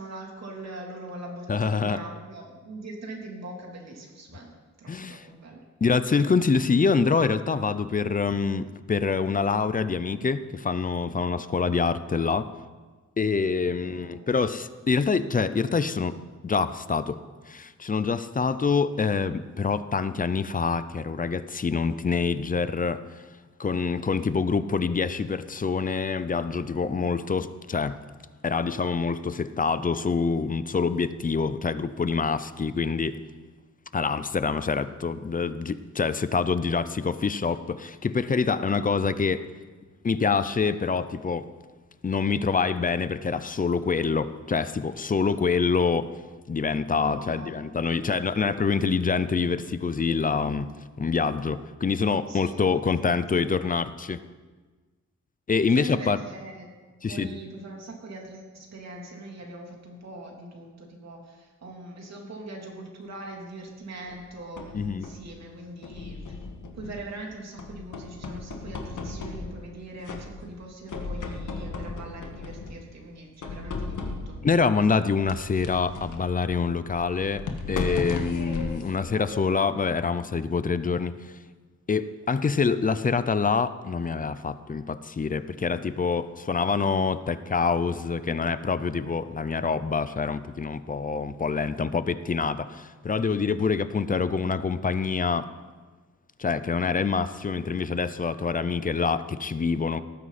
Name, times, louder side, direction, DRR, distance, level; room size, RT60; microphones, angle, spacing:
voice 1, 0.0-4.5 4.8-5.6 13.7-14.3 34.1-34.2 47.0-47.8 52.3-52.8 53.0-53.2 55.7-56.7 57.1-66.3 66.7-74.4 91.4-91.6, right 2 dB, 60° right, -1 dB, 3.2 m, -41 dB
voice 2, 1.5-2.0 4.9-5.3 5.8-12.5 13.2-16.2 16.4-17.2 17.5-23.2 23.6-28.0 28.4-33.2 33.9-39.5 40.0-41.5 42.0-46.2 46.5-54.2 55.5-56.2 57.0-57.4 64.7-65.1 74.4-81.3 81.9-95.5 96.4-100.0, left 5 dB, 30° left, 13 dB, 0.5 m, -26 dB
sound 1, 64.1-65.3 65.8-67.2 67.6-69.7 70.1-70.6 70.9-72.9 73.4-74.5 75.3-79.8, left 3 dB, 85° left, 1.8 m, -36 dB
18.5 x 14.5 x 4.2 m, 1.3 s
wide cardioid pair, 170°, 30 cm